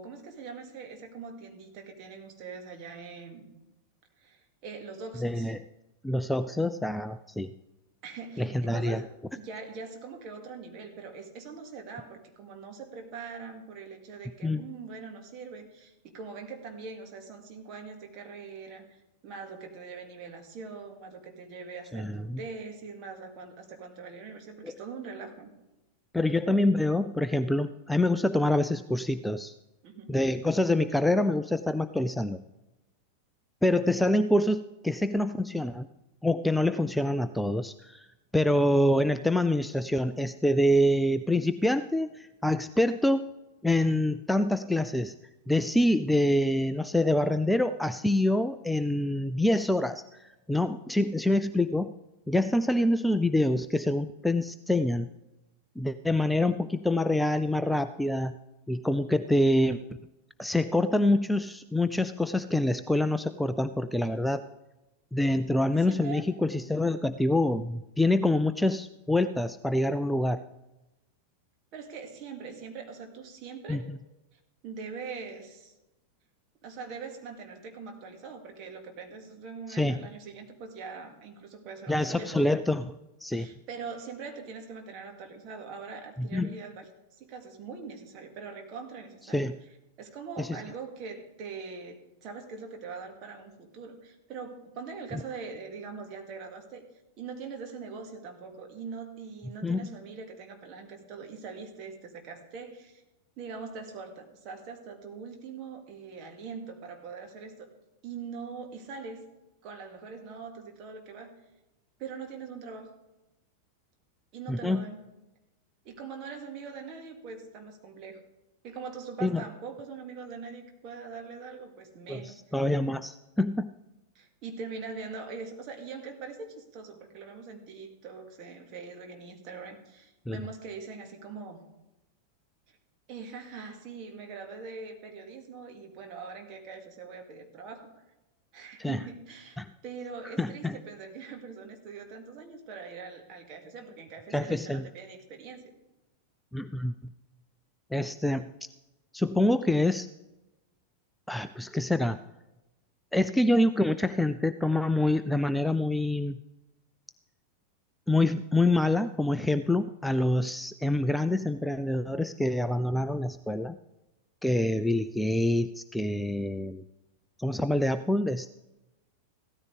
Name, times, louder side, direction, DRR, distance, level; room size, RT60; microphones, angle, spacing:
voice 1, 0.0-3.5 4.2-5.5 8.0-9.1 9.4-25.5 29.8-30.2 65.7-66.2 71.7-73.9 74.6-75.7 76.6-82.4 83.3-86.8 87.2-89.5 90.0-96.8 97.2-103.0 103.4-107.7 108.0-109.3 109.6-111.3 112.0-113.0 114.3-115.0 115.8-118.2 118.6-122.4 124.1-131.7 132.7-132.8 133.1-137.9 138.5-145.7, right 5 dB, 40° right, 3 dB, 2.4 m, -42 dB
voice 2, 5.2-5.6 6.0-7.5 8.4-9.0 14.4-14.6 21.9-22.4 24.6-24.7 26.1-29.5 30.1-32.4 33.6-35.9 36.2-38.1 38.3-43.3 43.6-45.1 45.5-51.9 52.3-55.1 55.8-58.3 58.7-59.8 60.4-64.4 65.1-70.4 73.7-74.0 79.7-80.0 81.9-83.5 86.2-86.5 89.3-89.5 90.4-90.6 95.1-95.2 99.6-99.8 114.5-114.8 119.2-119.4 122.1-123.7 130.3-130.4 138.8-139.0 139.6-139.7 140.4-140.8 144.3-144.9 146.5-146.9 147.9-148.5 149.1-150.1 151.3-152.2 153.1-156.4 158.1-163.8 164.4-166.8 167.4-168.5, left 1 dB, 5° left, 11 dB, 0.4 m, -26 dB
16.0 x 13.5 x 3.5 m, 0.98 s
figure-of-eight pair, 90°, 0 cm